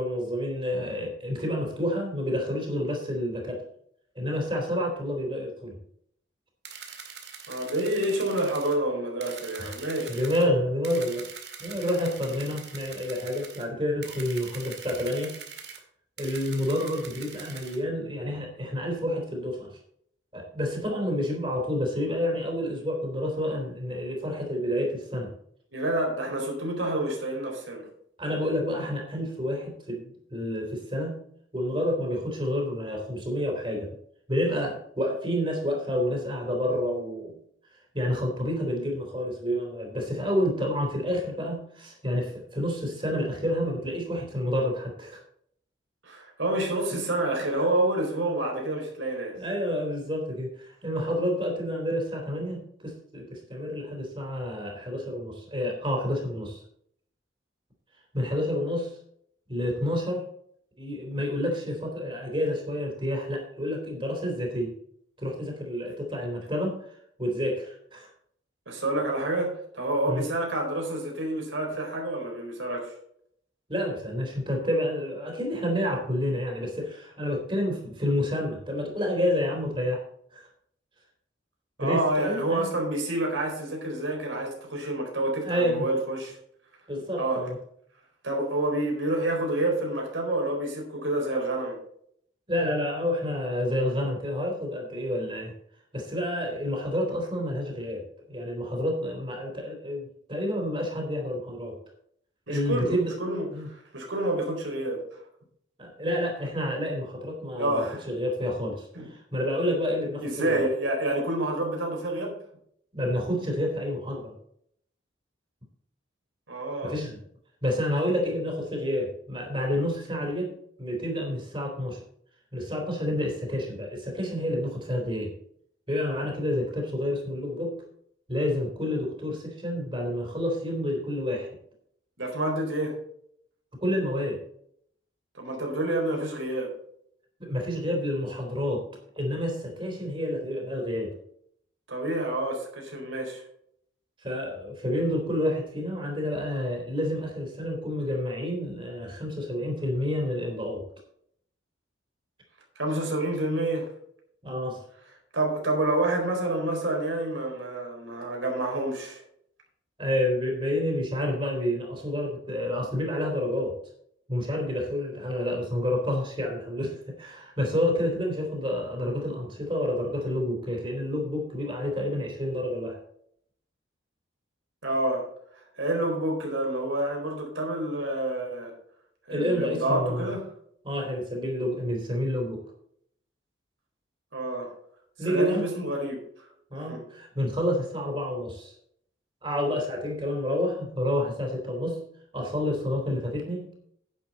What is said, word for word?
المنظمين اللي بتبقى مفتوحة ما بيدخلوش غير بس الدكاترة، انما الساعة سبعة الطلاب يبدأوا يدخلوا. اه ده ايه شغل الحضانة والمدرسة يعني؟ ماشي. دماغ دماغ نروح نفطر هنا نعمل أي حاجة، بعد كده ندخل نخلص الساعة تمانية. المدرج بيبقى مليان، يعني احنا ألف واحد في الدفعة، بس طبعا مش بيبقى على طول، بس بيبقى يعني أول أسبوع في الدراسة بقى إن فرحة بداية السنة. يا جدع ده احنا ستمية واحد ومش طايقين نفسنا. أنا بقول لك بقى احنا ألف واحد في في السنة، والمدرج ما بياخدش غير خمسمية وحاجة، بنبقى واقفين ناس واقفة وناس قاعدة بره و... يعني خلطبيطة بتجيبنا خالص. بس في أول طبعا في الآخر بقى يعني في نص السنة الأخيرة ما بتلاقيش واحد في المدرج حتى. هو مش في نص السنة الأخيرة، هو أول أسبوع وبعد كده مش هتلاقي ناس. أيوه بالظبط كده. المحاضرات بقى بتبدأ عندنا الساعة تمانية تستمر لحد الساعة حداشر ونص. اه حداشر ونص. من حداشر ونص ل اتناشر ما يقولكش فترة أجازة شوية ارتياح، لا يقول لك الدراسة الذاتية، تروح تذاكر تطلع المكتبة وتذاكر. بس أقول لك على حاجة، طب هو بيسألك على الدراسة الذاتية دي بيسألك فيها حاجة ولا ما بيسألكش؟ لا ما بيسألناش، أنت بتبقى أكيد إحنا بنلعب كلنا يعني، بس أنا بتكلم في المسمى. طب ما تقول أجازة يا عم وتريح. اه يعني هو أصلا بيسيبك عايز تذاكر ذاكر، عايز تخش المكتبة تفتح الموبايل تخش. بالظبط. اه طب هو بيروح ياخد غياب في المكتبة ولا هو بيسيبكوا كده زي الغنم؟ لا لا لا هو احنا زي الغنم كده، هياخد قد ايه ولا ايه؟ بس بقى المحاضرات اصلا ملهاش غياب، يعني المحاضرات مع... تقريبا ما بقاش حد يحضر المحاضرات. مش كله مش كله مش كله ما بياخدش غياب. لا لا احنا لا المحاضرات ما بناخدش غياب فيها خالص. ما انا بقول لك بقى ايه اللي بناخد. ازاي؟ يعني كل المحاضرات بتاخدوا فيها غياب؟ ما بناخدش غياب في اي محاضرة. اه مفيش. بس انا هقول لك ايه بناخد فيه غياب. بعد النص ساعة دي بتبدأ من الساعة اتناشر، من الساعة اتناشر نبدأ السكاشن بقى. السكاشن هي اللي بناخد فيها غياب. بيبقى معانا كده زي كتاب صغير اسمه اللوك بوك، لازم كل دكتور سكشن بعد ما يخلص يمضي لكل واحد. ده في مادة ايه؟ في كل المواد. طب ما انت بتقول لي يا ابني مفيش غياب. مفيش غياب للمحاضرات، انما السكاشن هي اللي هتبقى فيها غياب. طبيعي اه السكاشن ماشي. ف... فبيمضي لكل واحد فينا. وعندنا بقى لازم اخر السنة نكون مجمعين خمسة وسبعين في المية من الامضاءات. خمسة وسبعين في المية؟ اه. طب طب ولو واحد مثلا مثلا يعني ما ما ما جمعهمش؟ آه بيبقى مش عارف بقى بينقصوا درجة، اصل بيبقى عليها درجات ومش عارف بيدخلوا الامتحان ولا لا، بس ما جربتهاش يعني الحمد لله. بس هو كده كده مش هياخد درجات الأنشطة ولا درجات اللوج بوكات، لأن اللوج بوك بيبقى عليه تقريبا عشرين درجة لوحده. اه ايه اللوج بوك ده اللي هو يعني برضه كتاب ال الامضاء الامضاءات اسمه. وكده؟ اه احنا بنسميه اللوج بنسميه اللوج بوك. اه بس دي غريب، كده. اسمه غريب. اه بنخلص الساعة أربعة ونص، أقعد بقى ساعتين كمان مروح بروح الساعة ستة ونص، أصلي الصلاة اللي فاتتني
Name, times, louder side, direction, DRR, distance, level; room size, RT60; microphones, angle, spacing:
voice 1, 0.0-3.6 4.2-5.8 9.6-9.8 10.1-11.2 11.6-15.3 16.2-19.8 20.3-25.3 28.2-31.2 31.5-33.9 34.3-37.4 37.9-45.2 49.4-56.6 58.1-58.9 59.5-60.3 60.8-64.7 65.2-66.8 67.2-68.1 70.1-70.2 73.7-80.0 80.3-80.5 81.8-82.8 85.4-85.8 86.9-87.6 92.5-95.5 95.9-101.8 102.5-103.1 103.5-103.7 105.8-110.6 112.9-114.3 116.8-117.2 117.6-120.5 120.8-122.0 122.5-125.3 125.9-127.7 128.3-131.5 133.8-134.4 137.4-138.8 139.2-141.1 144.2-150.8 154.4-154.8 160.0-163.8 164.3-173.0 179.3-180.3 180.8-182.6 185.2-185.6 186.7-188.7 189.4-192.0 192.3-193.7, left 1 dB, 25° right, 1 dB, 3.6 m, -29 dB
sound 1, 6.6-8.8 9.2-10.5 10.8-13.7 14.0-15.8 16.2-17.8, right 6 dB, 60° right, 2.0 m, -43 dB
voice 2, 7.5-10.2 25.7-27.9 46.0-49.4 68.7-73.0 81.8-86.4 87.2-87.4 88.2-91.8 102.5-105.2 107.6-108.1 108.9-109.1 110.2-112.3 116.5-116.9 132.2-132.9 135.3-136.7 141.9-143.4 152.8-153.8 155.3-159.2 174.8-175.3 175.8-178.7 179.3-180.4 184.3-184.7 185.2-186.2 186.9-187.0, right 1 dB, 90° right, 0 dB, 4.2 m, -28 dB
10.5 x 9.7 x 4.2 m, 0.67 s
head